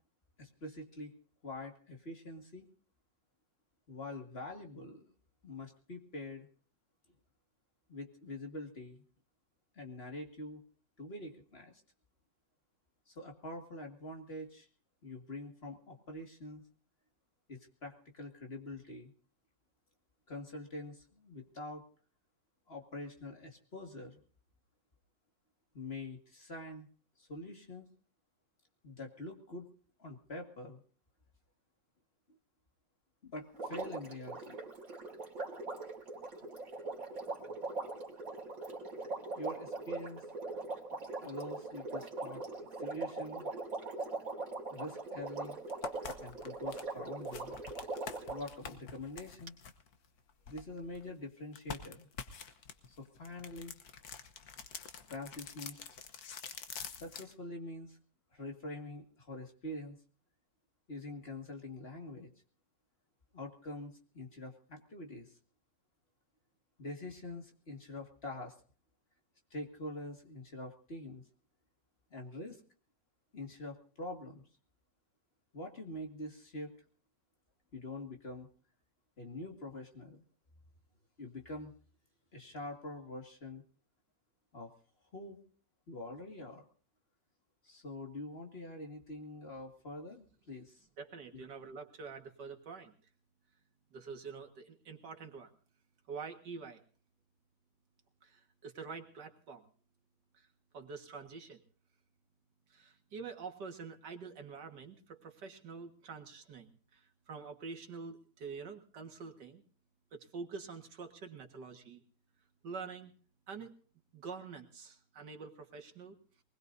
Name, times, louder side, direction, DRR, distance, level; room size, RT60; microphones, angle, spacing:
voice 1, 0.4-1.1 1.4-2.7 3.9-5.1 5.4-6.5 7.9-9.0 9.7-10.6 11.0-11.8 13.1-14.7 15.0-16.6 17.5-19.1 20.3-21.8 22.7-24.2 25.7-26.9 27.2-27.9 28.8-29.7 30.0-30.8 32.3-32.4 33.2-34.7 36.4-36.5 37.5-37.6 39.3-40.2 41.2-42.5 42.8-43.5 44.7-45.6 46.2-47.5 48.3-49.5 50.5-52.1 53.0-53.8 55.1-55.9 57.0-58.0 58.3-60.0 60.9-62.3 63.3-65.3 66.8-68.5 69.5-71.2 72.1-72.6 73.3-74.4 75.5-76.7 77.7-78.5 79.2-80.2 81.2-81.7 82.3-83.6 84.5-84.7 85.1-85.4 85.9-86.7 87.6-90.9 91.3-91.4, left 1 dB, 35° left, 2 dB, 2.4 m, -45 dB
Water, 33.5-48.6 49.5-49.6, right 3 dB, 50° right, 3.1 m, -41 dB
sound 1, 45.2-45.3 45.7-51.1 51.5-57.3, left 6 dB, 60° left, 1.6 m, -47 dB
voice 2, 91.0-92.9 93.9-95.5 96.1-96.8 98.2-99.6 100.3-100.5 100.7-101.6 102.7-109.6 110.1-112.0 112.6-113.1 113.5-113.7 114.1-116.2, right 5 dB, 75° right, 4 dB, 2.3 m, -46 dB
23.0 x 20.5 x 2.7 m, 0.42 s
omnidirectional pair, 1.9 m